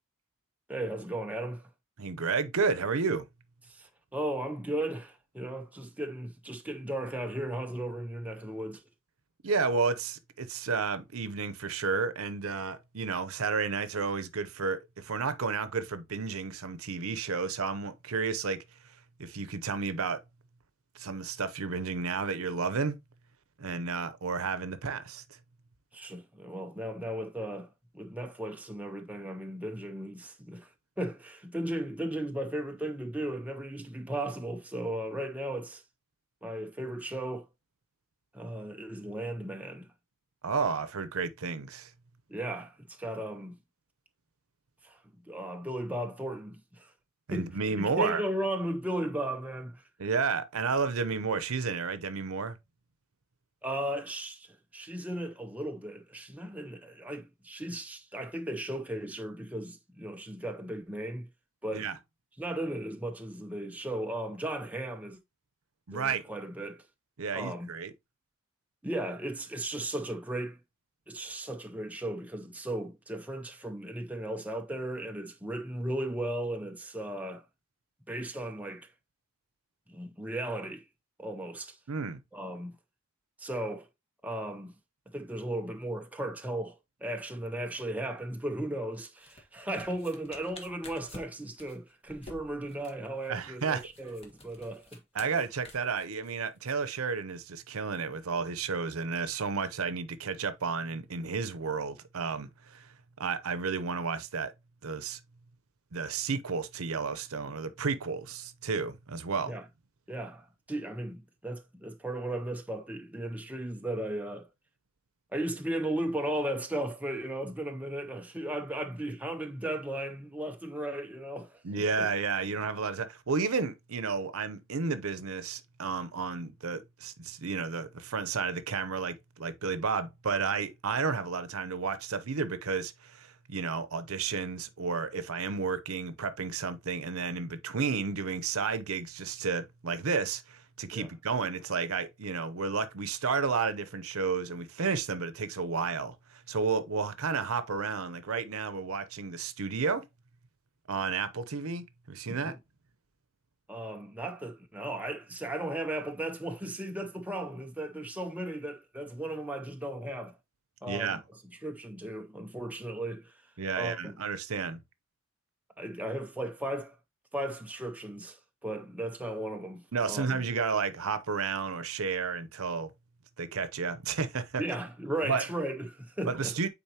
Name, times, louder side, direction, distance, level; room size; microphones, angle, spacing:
voice 1, 0.7-1.7 3.7-8.8 25.9-30.7 31.0-35.8 36.4-37.5 38.3-39.9 42.3-43.6 44.8-45.0 45.3-46.9 47.3-47.5 47.8-49.8 53.6-54.5 54.7-61.3 61.6-61.9 62.4-65.2 65.9-66.8 67.3-67.7 68.8-70.6 71.1-77.4 78.1-78.9 79.9-80.8 81.2-81.8 82.3-82.7 83.4-83.9 84.2-84.8 85.1-95.0 109.5-109.6 110.1-114.5 115.3-122.1 140.9-141.1 152.3-152.6 153.7-160.4 160.8-161.2 161.6-163.4 163.8-164.2 165.8-167.0 167.3-170.4 174.6-176.5, right 1 dB, 5° right, 0.5 m, -36 dB
voice 2, 2.0-3.3 9.4-18.6 19.2-20.2 20.9-23.0 23.6-25.2 40.4-41.9 47.3-48.2 50.0-52.6 61.7-61.9 65.9-66.2 67.2-67.9 81.9-82.2 93.3-93.8 95.1-102.9 103.2-104.5 104.8-105.2 105.9-109.5 121.6-146.1 146.5-150.0 150.9-152.5 160.9-161.2 163.6-164.8 169.9-172.9 173.4-174.6 175.2-175.4 176.2-176.7, right 5 dB, 85° right, 0.7 m, -32 dB
sound 1, 89.2-96.7, left 2 dB, 25° left, 1.4 m, -51 dB
8.9 x 4.1 x 2.8 m
head